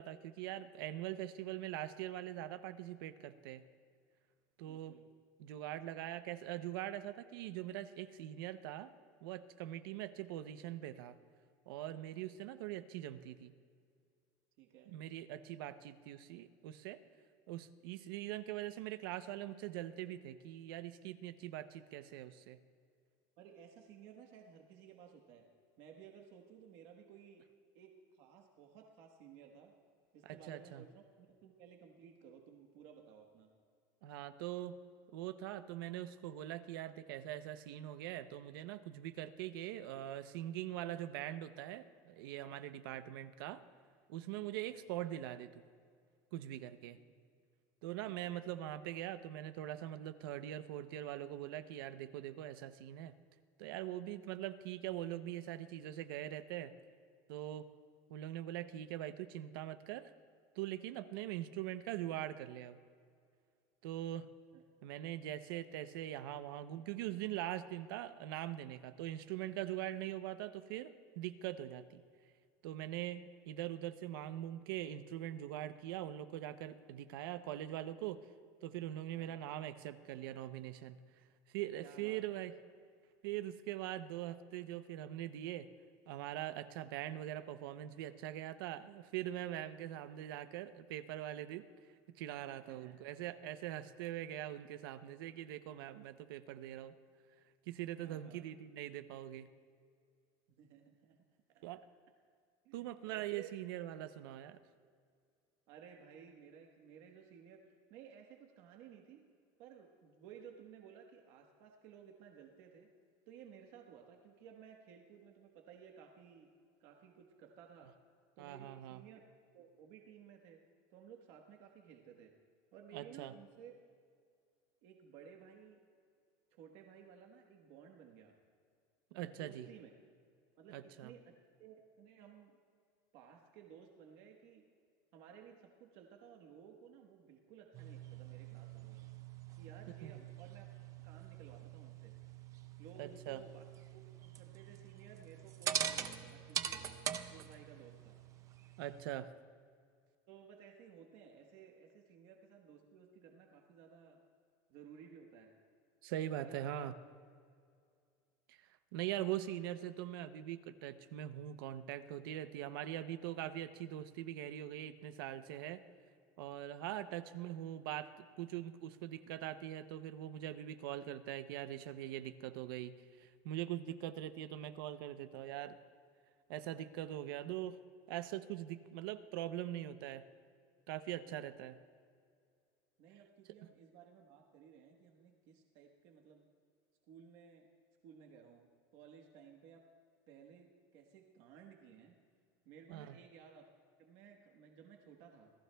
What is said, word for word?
था क्योंकि यार एनुअल फेस्टिवल में लास्ट ईयर वाले ज़्यादा पार्टिसिपेट करते हैं। तो जुगाड़ लगाया कैसे, जुगाड़ ऐसा था कि जो मेरा एक सीनियर था वो कमेटी में अच्छे पोजीशन पे था और मेरी उससे ना थोड़ी अच्छी जमती थी। ठीक है, मेरी अच्छी बातचीत थी उसी उससे उस इस रीज़न की वजह से मेरे क्लास वाले मुझसे जलते भी थे कि यार इसकी इतनी अच्छी बातचीत कैसे है उससे। पर ऐसा सीनियर ना शायद हर किसी के पास होता है। मैं भी अगर सोचूं तो मेरा भी कोई एक खास बहुत खास सीनियर था जिसके अच्छा बारे में अच्छा सोच रहा हूँ। तुम पहले कंप्लीट करो, तुम पूरा बताओ अपना। हाँ तो वो था, तो मैंने उसको बोला कि यार देख ऐसा ऐसा सीन हो गया है तो मुझे ना कुछ भी करके ये सिंगिंग वाला जो बैंड होता है ये हमारे डिपार्टमेंट का, उसमें मुझे एक स्पॉट दिला दे तू कुछ भी करके। तो ना मैं मतलब वहाँ पे गया तो मैंने थोड़ा सा मतलब थर्ड ईयर फोर्थ ईयर वालों को बोला कि यार देखो देखो ऐसा सीन है। तो यार वो भी मतलब ठीक है, वो लोग भी ये सारी चीज़ों से गए रहते हैं। तो उन लोग ने बोला ठीक है भाई तू चिंता मत कर, तू लेकिन अपने इंस्ट्रूमेंट का जुगाड़ कर ले अब। तो मैंने जैसे तैसे यहाँ वहाँ घूम, क्योंकि उस दिन लास्ट दिन था नाम देने का, तो इंस्ट्रूमेंट का जुगाड़ नहीं हो पाता तो फिर दिक्कत हो जाती। तो मैंने इधर उधर से मांग मूंग के इंस्ट्रूमेंट जुगाड़ किया, उन लोग को जाकर दिखाया कॉलेज वालों को, तो फिर उन लोगों ने मेरा नाम एक्सेप्ट कर लिया नॉमिनेशन। फिर क्या फिर बात है। भाई फिर उसके बाद दो हफ्ते जो फिर हमने दिए, हमारा अच्छा बैंड वगैरह परफॉर्मेंस भी अच्छा गया था। फिर मैं मैम के सामने जाकर पेपर वाले दिन चिढ़ा रहा था उनको, ऐसे ऐसे हंसते हुए गया उनके सामने से कि देखो मैम मैं तो पेपर दे रहा हूँ, किसी ने तो क्या धमकी दी बात थी नहीं दे पाओगे। यार तुम अपना ये सीनियर वाला सुनाओ यार। अरे भाई मेरे मेरे जो सीनियर, नहीं ऐसे कुछ कहानी नहीं थी, पर वही जो तुमने बोला कि आसपास के लोग इतना जलते थे, तो ये मेरे साथ हुआ था क्योंकि अब मैं खेल कूद में तुम्हें पता ही है काफी काफी कुछ करता था। तो हाँ मेरे हाँ हाँ। सीनियर वो भी टीम में थे, तो हम लोग साथ में काफी खेलते थे। और मेरी ना अच्छा उनसे एक बड़े भाई छोटे भाई वाला ना एक बॉन्ड बन गया अच्छा जी। दोस्ती में। मतलब अच्छा इतने अच्छे इतने हम पास के दोस्त बन गए कि हमारे बीच सब कुछ चलता था और लोगों को ना वो बिल्कुल अच्छा नहीं लगता था मेरे क्लास वालों को कि यार ये, और मैं काम निकलवाता था उनसे। लोग अच्छा उनको बाकी को पसंद करते थे सीनियर, मेरे को कोई पसंद नहीं करता था क्योंकि वो भाई का दोस्त था। अच्छा तो बस ऐसे ही होते हैं, ऐसे ऐसे सीनियर के साथ दोस्ती वोस्ती करना काफी ज्यादा जरूरी भी होता है। सही बात है। हाँ नहीं यार वो सीनियर से तो मैं अभी भी टच में हूँ, कांटेक्ट होती रहती है हमारी, अभी तो काफ़ी अच्छी दोस्ती भी गहरी हो गई है, इतने साल से है। और हाँ टच में हूँ, बात कुछ उन, उसको दिक्कत आती है तो फिर वो मुझे अभी भी कॉल करता है कि यार ऋषभ ये ये दिक्कत हो गई। मुझे कुछ दिक्कत रहती है तो मैं कॉल कर देता हूँ यार ऐसा दिक्कत हो गया। तो ऐसा कुछ दिक मतलब प्रॉब्लम नहीं होता है, काफ़ी अच्छा रहता है। नहीं अब क्योंकि हम च- इस बारे में बात कर ही रहे हैं कि हमने किस टाइप के मतलब स्कूल में स्कूल में कह रहा हूँ कॉलेज टाइम पे या पहले कैसे कांड किए हैं। मेरे को ना हाँ एक याद आता है, जब मैं मैं जब मैं छोटा था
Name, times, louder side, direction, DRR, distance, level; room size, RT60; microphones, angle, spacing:
voice 1, 0.0-3.6 4.6-4.9 5.4-8.9 9.2-11.2 11.7-13.5 14.9-17.0 17.5-22.6 30.3-30.8 34.0-34.8 35.1-43.6 44.1-45.5 46.3-47.0 47.8-53.2 53.6-56.7 57.3-57.7 58.1-60.1 60.6-62.8 63.8-64.3 64.8-72.0 72.6-78.2 78.6-81.0 81.5-82.5 83.2-85.7 86.1-91.7 92.2-96.9 97.7-99.5 101.6-101.8 102.7-104.6 118.4-119.0 122.9-123.3 129.1-129.7 130.7-131.1 140.0-140.3 143.0-143.4 148.8-149.3 156.0-156.9 158.5-158.6 158.9-165.8 166.4-175.8 176.5-177.8 178.1-180.2 180.9-181.8 192.9-193.2, right 13 dB, 85° right, 11 dB, 0.7 m, -42 dB
voice 2, 4.6-5.1 14.6-15.0 23.4-25.5 25.8-27.4 27.7-29.7 30.1-33.5 44.6-44.8 47.0-47.1 48.1-48.3 64.5-64.6 79.1-79.4 81.8-82.2 92.7-93.0 98.0-98.4 100.6-101.2 101.5-101.7 102.6-103.5 105.7-109.3 109.6-112.9 113.3-116.5 116.8-118.0 118.4-119.2 119.5-122.3 122.7-123.8 124.8-125.8 126.5-128.4 129.3-129.9 130.6-132.6 133.1-134.6 135.1-139.1 139.6-140.7 141.0-142.2 142.8-143.7 143.9-147.0 147.3-148.2 150.3-154.2 154.7-155.5 156.3-156.9 167.1-167.2 181.3-181.4 183.0-186.4 187.1-187.7 188.0-189.8 190.3-192.2 192.6-193.7 194.0-195.5, right 8 dB, 55° right, 2 dB, 1.2 m, -57 dB
sound 1, 137.7-149.2, right 9 dB, 30° right, 0.6 m, -44 dB
27.0 x 18.0 x 2.3 m, 2.2 s
cardioid pair, 165°, 11 cm